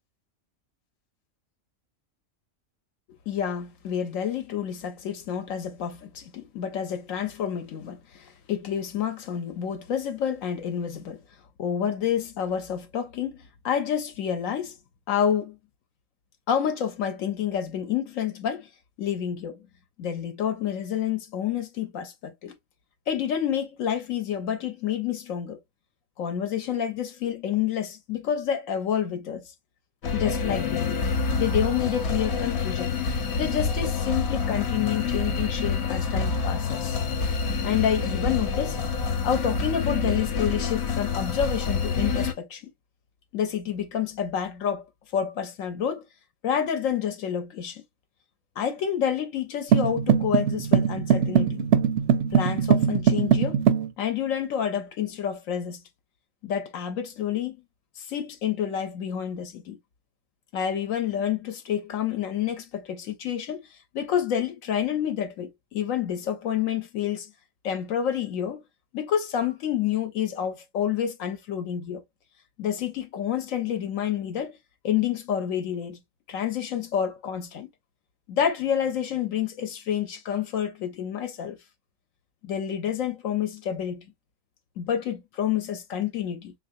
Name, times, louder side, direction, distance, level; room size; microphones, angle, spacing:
voice 1, 3.3-11.2 11.6-14.7 15.1-15.6 16.5-18.7 19.0-19.6 20.0-22.5 23.1-25.6 26.2-29.5 30.1-31.0 31.4-32.9 33.3-37.0 37.6-38.8 39.2-42.7 43.3-44.8 45.1-46.0 46.4-47.8 48.6-51.7 52.3-53.6 54.0-55.8 56.4-57.6 58.0-59.8 60.5-63.6 63.9-67.3 67.6-68.6 68.9-72.0 72.6-74.6 74.8-76.0 76.3-77.7 78.3-81.6 82.4-84.1 84.8-86.5, left 9 dB, 80° left, 1.1 m, -28 dB
sound 1, 30.0-42.3, left 5 dB, 60° left, 1.1 m, -27 dB
sound 2, 49.7-53.9, right 8 dB, 65° right, 0.7 m, -21 dB
3.6 x 2.8 x 2.6 m
omnidirectional pair, 1.4 m